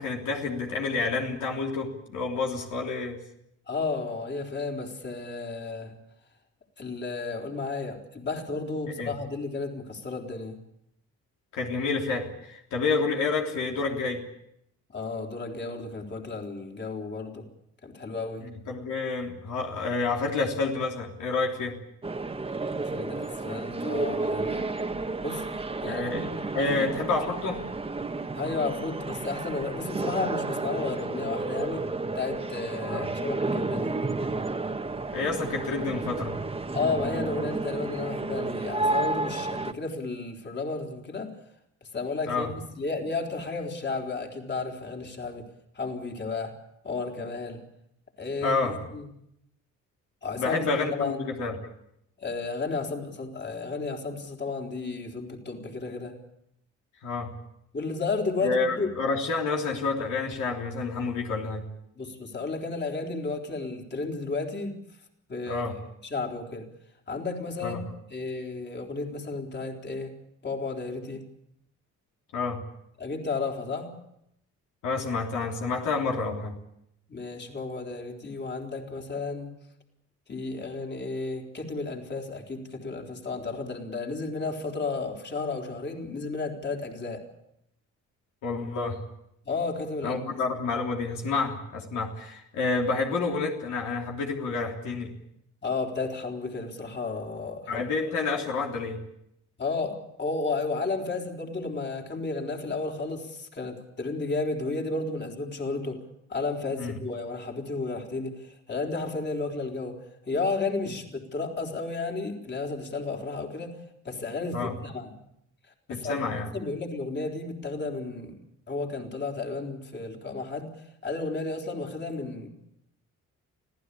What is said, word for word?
كانت تاخد تعمل اعلان بتاع مولتو اللي هو باظظ خالص. اه هي فاهم، بس آه، ال- قول معايا البخت برضو بصراحة دي اللي كانت مكسرة الدنيا. كانت جميله فعلا. طب ايه اقول ايه رايك في دورك الجاي؟ اه الدورة الجاية برضو كانت واكلة الجو، برضو كانت حلوة أوي. طب آه، ها- آه، عفاريت الاسفلت مثلا ايه رايك فيه؟ عفاريت الأسفلت يعني، بص يعني. آه، آه، تحب عفارتو؟ أيوة عفروت، بس أحسن أغنية، بس بصراحة مش بسمع له غير أغنية واحدة يعني، بتاعت آه، شباب الجيزة دي. هي اصلا كانت ترند من فتره. اه ما هي الأغنية دي تقريبا اللي أنا بحبها ليه، أصل أنا برضه مش قد كده في ال... في الرابرز وكده. بس أنا بقول لك ليه، بس اه. ليه ليه أكتر حاجة في الشعب بقى، أكيد بعرف أغاني الشعبي. حمو بيكا بقى، عمر كمال، إيه الناس اه. دي. عصام بحب صاصا اغاني حمو بيكا طبعا. فعلا. آه، أغاني عصام صاصا- آه، أغاني عصام صاصا طبعا دي توب التوب كده كده. اه. واللي ظاهر دلوقتي برضه. آه، رشح لي مثلا شويه اغاني شعبي مثلا حمو بيكا ولا حاجه. بص بص هقول لك انا الاغاني اللي واكله الترند دلوقتي في اه. شعبي وكده. عندك مثلا اه. إيه، اغنيه مثلا بتاعت ايه بابا دايرتي. اه. اكيد تعرفها صح. اه سمعتها سمعتها مره او حاجه. ماشي بابا دايرتي. وعندك مثلا في اغاني ايه كاتم الانفاس، اكيد كاتم الانفاس طبعا تعرفها، ده, ده نزل منها في فتره في شهر او شهرين، نزل منها ثلاث اجزاء. والله. اه كاتم أنا أول مرة الانفاس. أعرف المعلومة دي. هسمع هسمع. أه بحب له أغنية أنا أنا حبيتك وجرحتيني. اه بتاعت حمو بيكا بصراحه آه، حلوه. دي تاني أشهر واحدة ليه. اه هو وعالم فاسد برضو لما كان بيغناها في الاول خالص كانت ترند جامد، وهي دي برضو من اسباب شهرته، عالم فاسد و- مم. وانا حبيته وجرحتني. الاغاني دي حرفيا هي اللي واكله الجو. هي اه اغاني مش بترقص قوي يعني، اللي هي مثلا تشتغل في افراح او كده، بس اغاني أه تتسمع. اصلا تتسمع اصلا بيقول يعني. لك الاغنيه دي متاخده من، هو كان طلع تقريبا في لقاء مع حد، قال الاغنيه دي اصلا واخدها من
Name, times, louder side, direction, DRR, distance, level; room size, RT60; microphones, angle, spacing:
voice 1, 0.0-3.2 8.9-9.1 11.5-14.2 18.4-21.8 25.8-26.3 26.5-27.6 32.9-33.1 35.1-36.3 42.3-42.5 48.4-48.8 50.4-51.6 57.0-57.3 58.4-61.6 65.5-65.7 67.6-67.8 72.3-72.6 74.8-76.6 88.4-89.0 90.0-95.2 97.7-99.0 106.8-107.0 114.5-114.8 115.9-116.5, left 4 dB, 85° left, 1 dB, 3.4 m, -29 dB
voice 2, 3.7-5.9 6.8-10.6 14.9-17.5 17.8-18.5 22.8-24.6 25.2-25.4 25.8-26.3 26.6-26.9 28.3-31.8 32.1-33.9 36.7-41.3 41.9-45.4 45.7-46.6 46.8-47.6 48.2-49.1 50.2-51.2 52.2-56.2 57.7-58.9 62.0-64.8 65.3-65.6 66.0-66.6 67.1-67.8 68.1-70.1 70.4-71.2 73.0-74.0 77.1-79.5 80.3-87.2 89.5-90.2 95.6-97.8 99.6-106.0 106.3-110.0 110.3-113.8 114.0-115.1 115.9-116.2 116.5-118.4 118.7-120.7 121.0-122.5, left 3 dB, 35° left, 2 dB, 4.0 m, -33 dB
sound 1, 22.0-39.7, right 3 dB, 20° right, 1.4 m, -31 dB
25.0 x 16.0 x 8.4 m, 0.79 s
cardioid pair, 90°, 30 cm